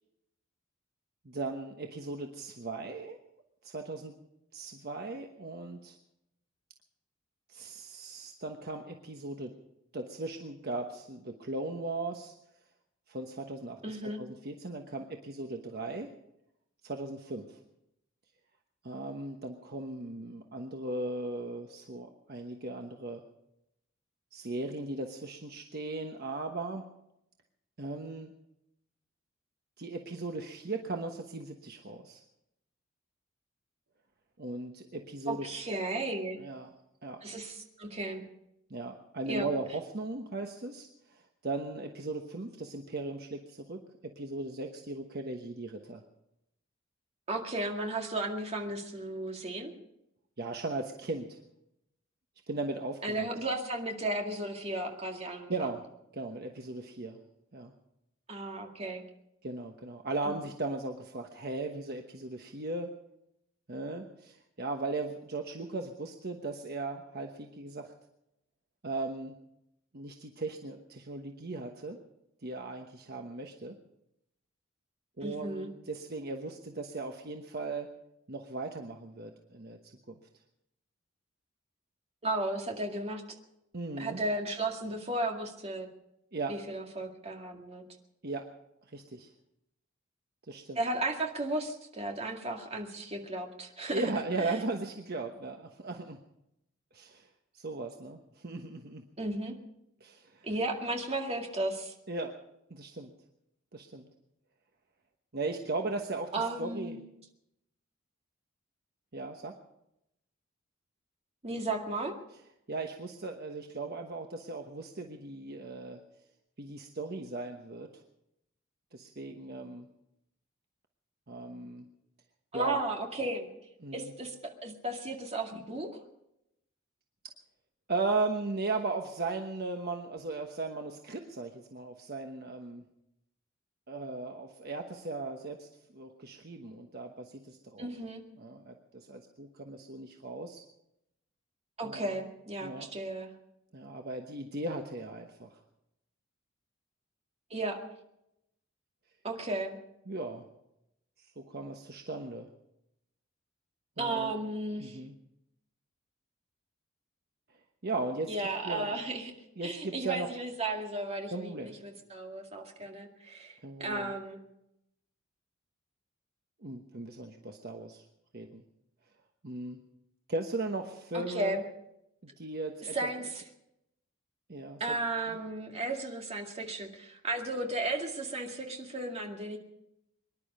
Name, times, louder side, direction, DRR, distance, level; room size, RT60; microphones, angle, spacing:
voice 1, 1.2-3.2 3.6-4.1 4.5-6.0 7.5-9.5 9.9-12.3 13.1-16.1 16.8-17.6 18.8-23.2 24.3-26.9 27.8-28.3 29.8-32.2 34.4-35.4 36.4-36.7 37.0-37.2 38.7-46.0 50.4-51.4 52.5-53.3 55.5-55.8 56.1-57.2 57.5-57.7 59.4-63.0 63.7-67.9 68.8-69.3 69.9-72.0 72.4-73.8 75.2-77.9 78.3-79.8 80.1-80.2 83.7-84.2 86.3-86.5 88.2-88.5 88.9-89.3 90.5-90.8 93.9-96.2 96.9-97.3 97.5-99.0 100.0-100.5 102.1-102.3 102.7-103.1 103.7-104.1 105.3-107.0 109.1-109.5 112.7-116.0 116.6-117.9 118.9-119.9 121.3-121.8 122.5-122.8 123.8-124.1 127.9-132.8 133.9-137.9 138.4-140.6 141.8-142.1 142.6-142.9 143.7-145.5 150.1-150.4 151.2-152.5 154.0-154.3 154.8-155.1 157.8-158.9 159.6-160.3 161.3-161.7 163.6-164.1 166.6-168.0 168.3-168.6 169.4-169.8 170.3-171.6 172.4-173.0 174.5-175.0 175.3-175.4, right 2 dB, 50° right, 4 dB, 1.2 m, -37 dB
voice 2, 13.8-14.2 35.3-36.4 37.2-38.2 39.3-39.5 47.3-49.8 53.0-55.7 58.3-59.0 60.2-60.3 75.2-75.7 82.2-83.2 84.0-85.9 86.5-87.8 90.8-94.0 94.4-94.5 99.2-99.6 100.4-101.9 106.3-107.0 111.4-112.2 122.5-123.5 123.9-126.0 137.8-138.2 141.8-143.3 147.5-147.8 149.2-149.8 154.0-155.0 158.3-159.3 159.6-164.4 171.1-171.6 172.9-173.4 174.8-179.6, right 2 dB, 30° right, 2 dB, 2.1 m, -34 dB
24.0 x 11.0 x 5.5 m, 0.82 s
head